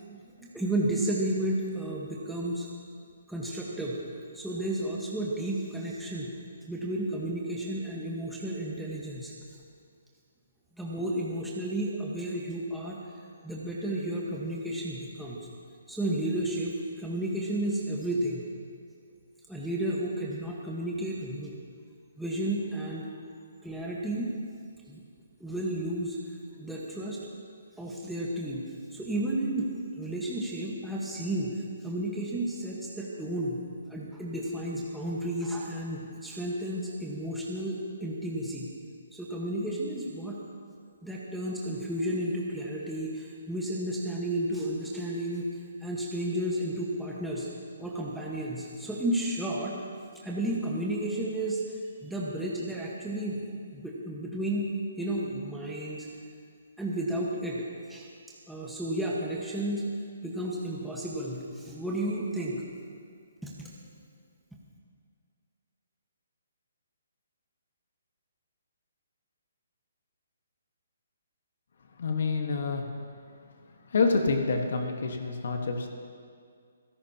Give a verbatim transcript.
Even disagreement uh, becomes constructive. So there's also a deep connection between communication and emotional intelligence. The more emotionally aware you are, the better your communication becomes. So in leadership, communication is everything. A leader who cannot communicate vision and clarity will lose the trust of their team. So even in relationship, I've seen communication sets the tone and it defines boundaries and strengthens emotional intimacy. So communication is what that turns confusion into clarity, misunderstanding into understanding, and strangers into partners or companions. So in short, I believe communication is the bridge that actually be- between you know minds, and without it, uh, so yeah, connections becomes impossible. What do you think? I mean, uh, I also think that communication is not just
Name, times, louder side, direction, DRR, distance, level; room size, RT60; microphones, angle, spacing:
voice 1, 0.1-2.7 3.3-4.0 4.3-6.3 6.7-9.3 10.8-13.0 13.4-15.4 15.9-18.4 19.5-21.5 22.2-23.1 23.6-24.3 24.9-25.0 25.4-26.2 26.6-27.2 27.8-28.6 28.9-33.6 33.9-38.7 39.1-40.4 41.0-45.5 45.8-47.5 47.8-49.8 50.2-53.4 53.7-56.1 56.8-58.1 58.5-59.9 60.2-62.6 63.4-63.5, right 1 dB, ahead, -6 dB, 1.4 m, -32 dB
voice 2, 72.0-72.9 73.9-75.9, left 4 dB, 65° left, 3 dB, 1.5 m, -27 dB
29.0 x 11.5 x 3.0 m, 2.2 s
hypercardioid pair, 160°, 0 cm